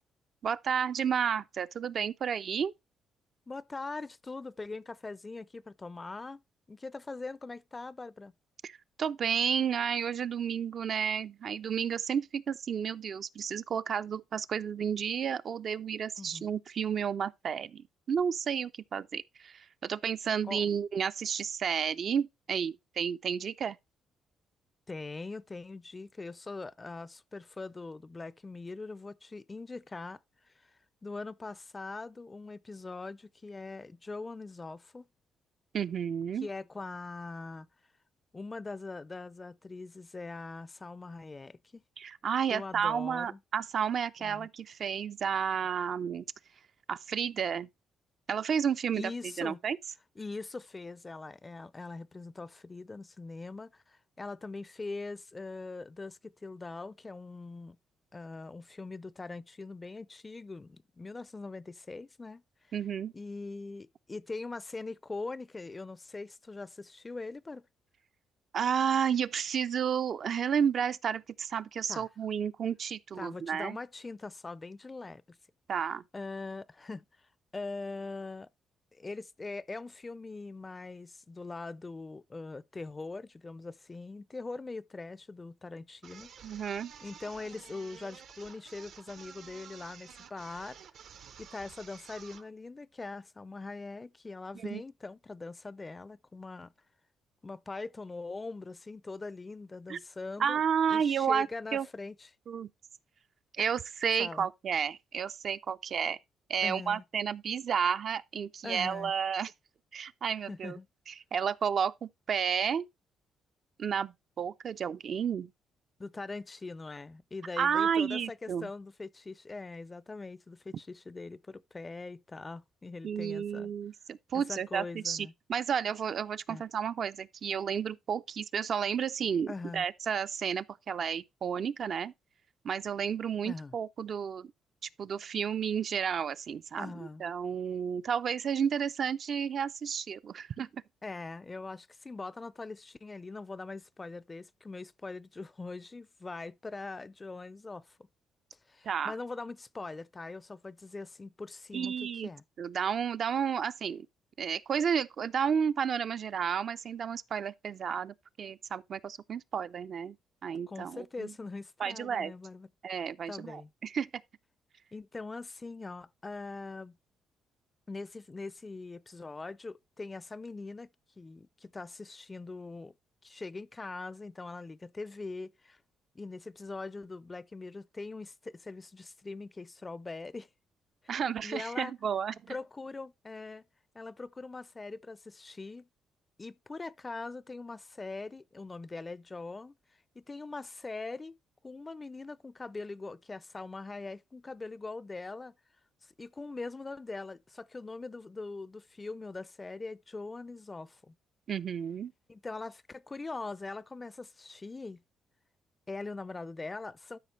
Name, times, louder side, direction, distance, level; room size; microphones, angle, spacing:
voice 1, 0.4-2.7 8.6-23.8 35.7-36.5 42.0-46.2 46.9-47.7 48.3-49.8 62.7-63.1 68.5-73.8 75.7-76.0 86.4-86.9 94.5-94.8 99.9-100.0 100.4-101.5 101.7-101.9 102.5-102.7 103.6-106.2 106.5-109.5 109.9-110.8 111.1-112.9 113.8-115.5 117.6-118.7 123.0-132.1 132.6-134.5 135.0-140.8 148.8-149.1 151.7-152.3 152.6-154.1 154.4-160.2 160.4-161.3 161.8-162.3 162.8-164.1 181.1-182.5 201.5-202.1, right 7 dB, 55° right, 0.4 m, -32 dB
voice 2, 3.5-6.4 6.7-8.3 16.2-16.5 20.5-20.6 24.9-30.2 30.5-30.7 31.0-35.1 36.4-37.7 38.3-41.8 42.5-43.4 44.2-44.5 48.9-49.6 50.2-57.8 58.1-62.4 63.1-67.7 71.9-72.1 73.2-75.4 76.1-77.0 77.5-78.5 78.9-86.6 87.0-90.8 91.4-96.7 97.4-100.6 100.9-102.3 104.2-104.5 106.6-107.0 108.6-109.1 110.5-110.9 116.0-123.7 124.3-125.3 126.5-126.6 129.5-129.8 133.4-133.7 136.8-137.2 141.0-148.0 148.7-152.4 160.7-162.7 163.3-163.7 164.9-167.0 167.9-170.9 171.2-172.9 173.2-175.8 176.2-180.5 181.0-181.9 182.5-183.6 183.9-185.9 186.4-189.7 190.2-191.4 191.6-195.5 196.0-201.1 202.3-205.0 205.9-207.2, left 3 dB, 25° left, 0.4 m, -42 dB
sound 1, 86.0-92.5, right 7 dB, 70° right, 0.7 m, -52 dB
12.5 x 4.9 x 3.1 m
cardioid pair, 90°, 0 cm